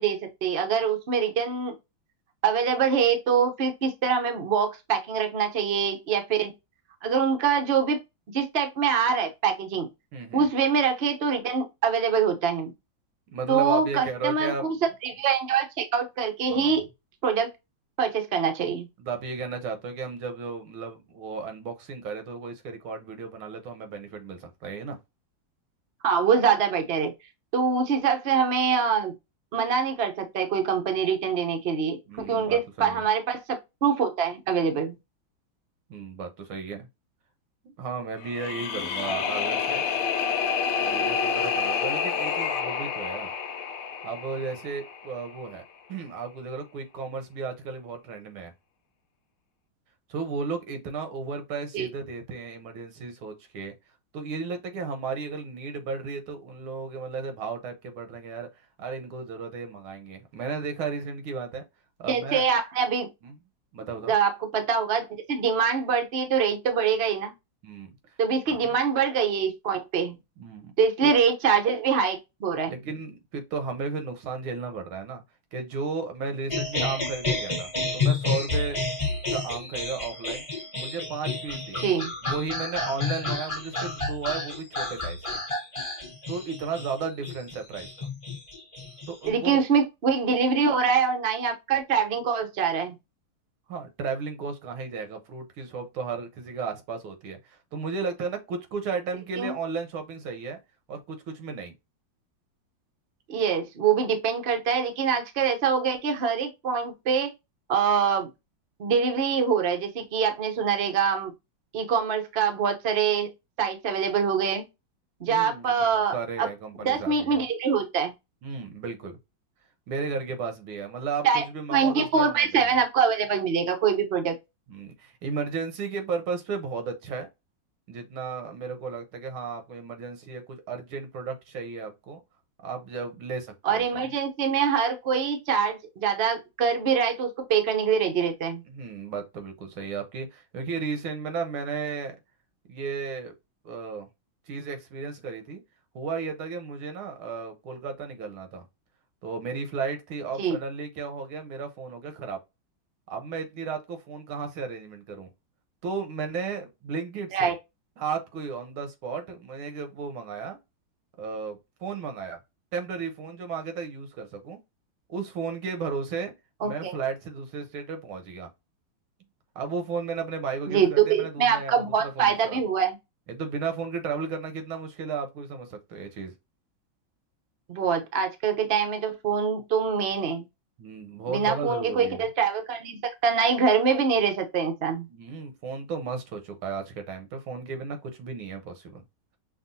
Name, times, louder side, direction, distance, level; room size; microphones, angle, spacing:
voice 1, 0.0-1.7 2.4-6.5 7.0-8.0 8.3-9.9 10.3-12.7 13.5-14.7 15.0-16.9 17.2-17.5 18.0-18.9 26.0-27.1 27.5-29.1 29.5-35.0 51.7-51.9 62.1-63.1 64.1-67.3 68.2-70.2 70.8-72.7 81.8-82.1 89.2-92.9 99.4-99.5 103.3-107.3 107.7-108.3 108.8-111.3 111.7-113.3 113.6-114.6 115.2-116.5 116.8-118.1 121.2-121.4 121.7-124.4 133.6-138.6 150.4-150.6 157.3-157.5 166.6-166.9 170.7-173.0 177.7-180.5 181.3-185.1, right 6 dB, 60° right, 0.6 m, -24 dB
voice 2, 10.1-10.5 13.3-14.8 16.5-16.7 19.0-25.0 32.1-33.1 35.9-36.9 37.6-39.8 40.8-43.3 44.0-45.6 45.9-48.5 50.1-53.7 54.1-58.5 58.8-61.6 62.0-62.4 63.2-63.4 63.7-64.1 67.6-68.0 68.5-68.7 70.4-70.7 71.0-71.2 72.7-75.2 75.5-78.9 79.3-80.4 80.7-81.9 82.2-85.4 86.3-88.1 89.1-89.6 93.7-100.6 100.9-101.7 115.3-117.4 118.4-119.2 119.9-122.7 124.7-127.3 127.9-132.2 132.6-134.0 138.7-142.2 142.7-143.3 143.6-144.1 144.5-145.6 145.9-148.6 149.2-152.4 153.1-155.3 155.8-157.5 158.0-160.6 161.2-162.4 162.7-164.6 165.1-166.3 166.6-168.5 169.5-172.6 173.3-176.3 180.8-182.3 185.1-189.0, right 5 dB, 90° right, 1.8 m, -34 dB
sound 1, 38.2-45.3, left 7 dB, 90° left, 0.7 m, -28 dB
sound 2, 76.5-89.3, left 3 dB, 25° left, 0.7 m, -30 dB
5.9 x 2.5 x 2.7 m
omnidirectional pair, 2.2 m